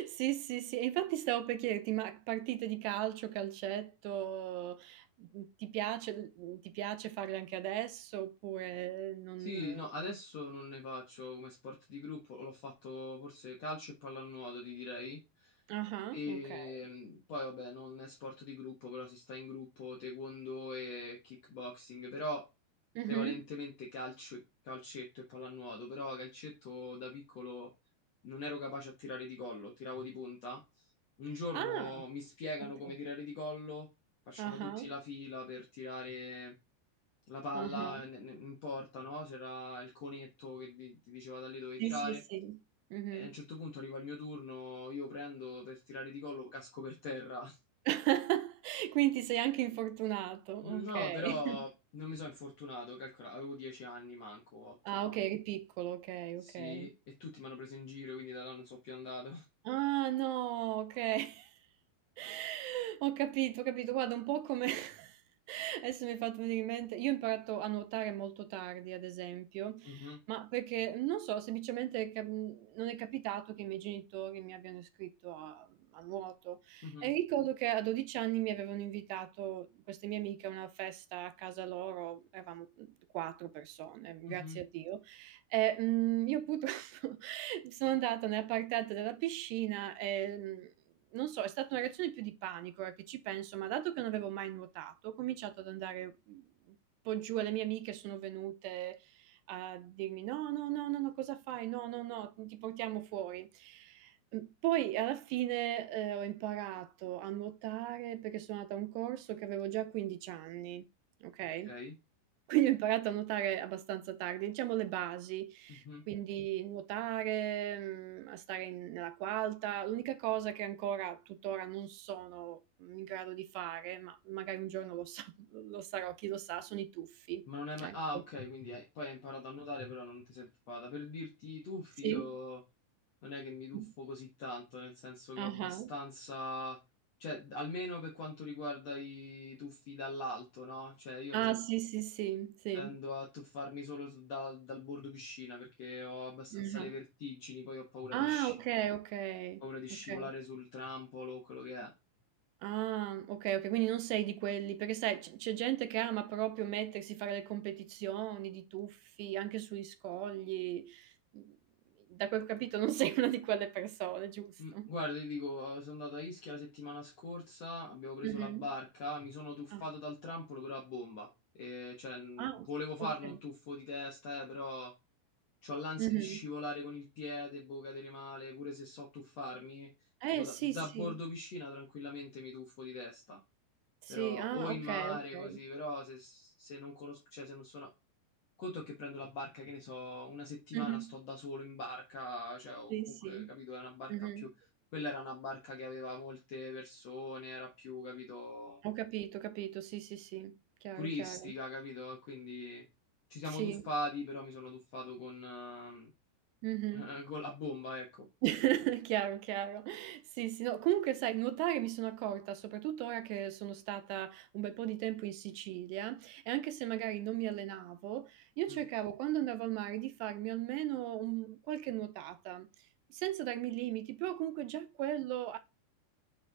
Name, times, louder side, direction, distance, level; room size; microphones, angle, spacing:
voice 1, 0.0-9.8 15.7-16.7 23.0-23.4 31.5-32.0 32.6-32.7 34.4-34.9 37.6-38.0 41.8-42.6 42.9-43.3 47.9-51.6 54.9-56.9 59.7-61.5 62.2-65.2 65.5-75.7 75.9-90.7 91.1-96.8 97.1-99.0 99.3-110.9 111.2-111.7 112.5-127.4 127.8-128.0 132.0-132.3 133.7-133.9 135.4-135.9 141.3-142.9 146.5-146.9 148.1-149.6 150.1-150.3 152.6-161.6 162.1-164.9 168.2-168.7 169.7-169.8 172.4-172.7 173.0-173.4 176.0-176.4 180.2-181.1 184.0-185.6 190.7-191.2 192.9-193.5 194.1-194.5 198.8-200.6 200.8-201.5 203.6-203.8 206.6-207.1 208.4-222.7 223.1-225.6, right 14 dB, 85° right, 2.8 m, -36 dB
voice 2, 9.4-15.5 16.1-22.5 23.1-27.7 28.2-30.6 31.2-33.9 34.3-36.5 37.3-42.2 43.1-47.6 50.6-55.2 56.4-59.4 69.8-70.2 76.8-77.1 84.3-84.6 111.6-112.0 115.7-116.0 127.5-132.6 133.2-136.8 137.2-141.6 142.7-148.5 149.6-151.9 164.6-174.9 175.6-179.9 180.3-183.4 184.1-187.9 188.6-192.9 193.2-194.5 194.9-198.8 200.9-202.9 203.3-206.1 206.9-208.3 218.7-218.8, left 2 dB, 65° left, 1.6 m, -42 dB
7.8 x 4.3 x 3.9 m
omnidirectional pair, 4.9 m